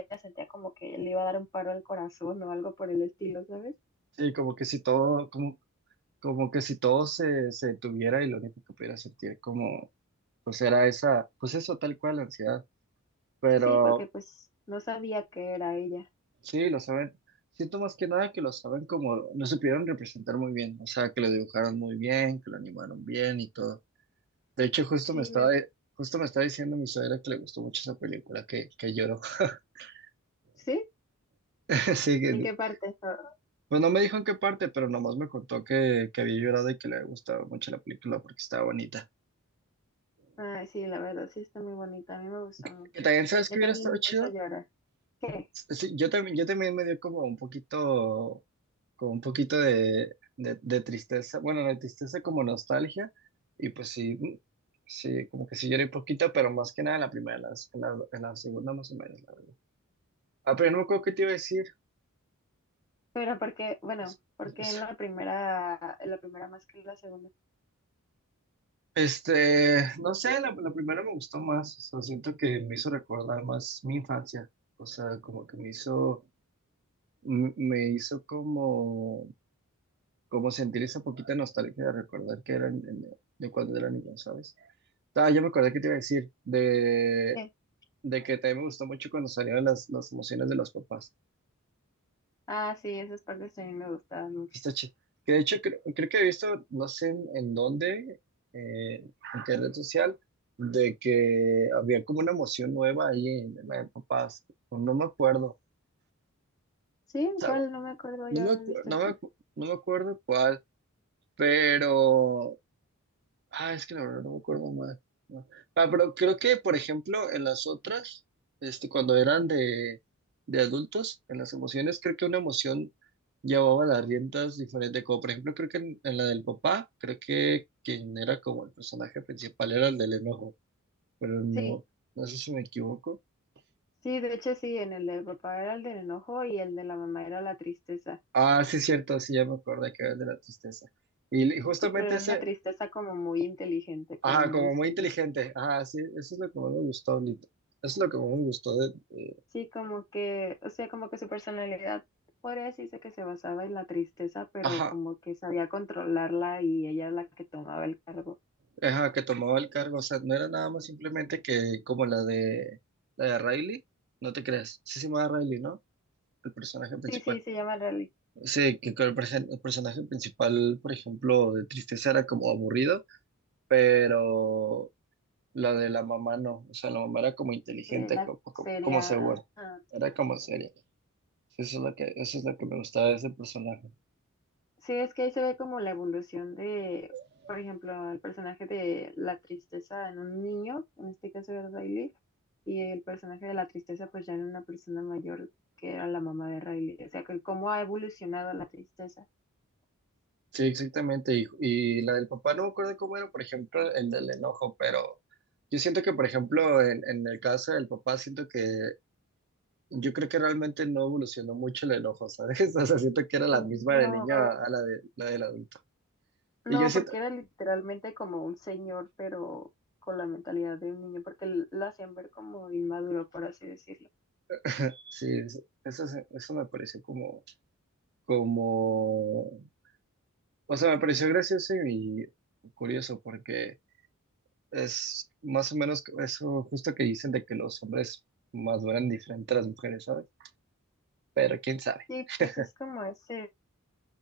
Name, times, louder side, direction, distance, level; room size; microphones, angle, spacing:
voice 1, 0.0-3.7 13.7-13.9 14.7-16.0 25.1-25.5 30.7-30.8 32.3-33.3 40.4-42.9 43.6-44.6 45.2-45.4 63.1-67.3 87.3-87.5 92.5-94.5 107.1-109.1 131.6-131.7 134.0-138.2 141.8-145.1 149.5-152.0 152.4-157.3 157.5-158.3 167.1-168.1 177.9-178.3 178.7-179.8 184.8-187.1 187.5-192.1 192.7-195.5 195.8-199.2 213.5-214.5 216.7-219.7 220.1-224.1 242.1-243.5, left 2 dB, 15° left, 0.6 m, -35 dB
voice 2, 4.2-5.5 6.2-8.5 8.8-9.9 10.5-12.6 13.4-14.0 16.5-17.1 17.6-23.8 24.6-25.7 26.0-29.9 31.7-32.5 33.7-39.0 42.9-44.3 45.7-48.4 49.0-50.1 50.4-53.1 53.6-54.4 54.9-59.2 60.5-61.7 64.4-64.8 69.0-74.5 74.8-76.2 77.2-79.3 80.3-83.1 83.4-84.5 85.2-87.4 88.0-91.1 94.6-94.9 95.3-98.2 98.5-100.2 100.6-104.4 104.7-105.5 107.4-107.6 108.3-109.1 109.6-110.6 111.4-112.6 113.5-115.0 115.3-118.2 118.6-120.0 120.5-122.9 123.4-130.5 131.2-131.8 132.2-133.2 138.3-140.8 141.3-142.4 144.2-147.4 147.8-149.3 154.6-154.9 158.8-162.8 163.2-163.8 164.2-165.8 166.4-167.4 168.4-173.0 173.7-174.9 175.5-178.3 178.8-179.4 179.9-180.7 181.6-183.8 187.1-187.2 200.5-205.1 205.7-208.9 209.9-215.7 216.7-217.2 224.5-227.4 228.3-229.7 230.7-232.3 232.8-233.7 234.7-238.2 238.5-240.2 241.4-242.7, right 6 dB, 50° right, 0.4 m, -29 dB
5.4 x 2.3 x 2.5 m
head